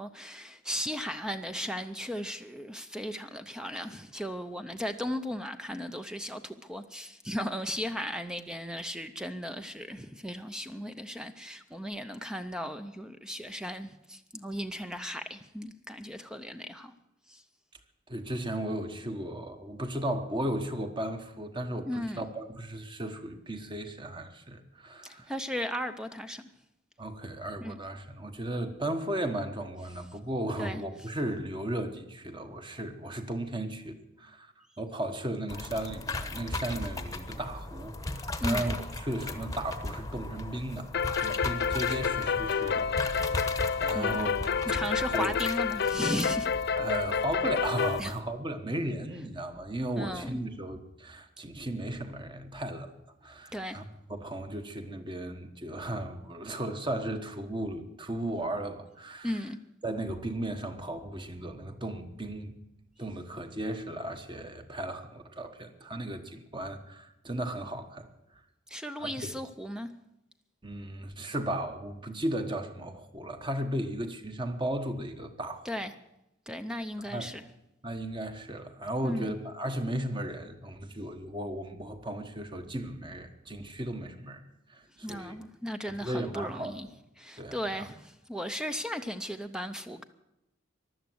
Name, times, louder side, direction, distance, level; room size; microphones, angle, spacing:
voice 1, 0.0-16.9 17.3-17.4 21.9-22.3 25.0-26.4 27.6-27.8 30.6-30.8 38.4-38.7 43.9-44.2 44.7-46.5 48.0-48.1 50.0-50.4 53.5-53.8 59.2-59.6 68.7-69.9 75.7-75.9 76.5-77.4 79.0-79.3 85.0-86.9 87.2-90.0, equal, 5° right, 0.6 m, -36 dB
voice 2, 18.1-25.3 27.0-40.9 41.2-44.3 44.7-44.8 45.1-45.3 46.8-52.9 53.2-59.4 59.8-62.5 63.0-68.1 69.0-69.3 70.6-75.7 77.1-77.3 77.8-84.4 84.7-85.4 86.0-86.7 87.4-87.9, right 1 dB, 25° right, 1.2 m, -35 dB
sound 1, 35.5-48.2, left 2 dB, 15° left, 1.0 m, -37 dB
sound 2, 40.9-48.0, left 6 dB, 50° left, 0.5 m, -29 dB
15.5 x 11.5 x 7.8 m
head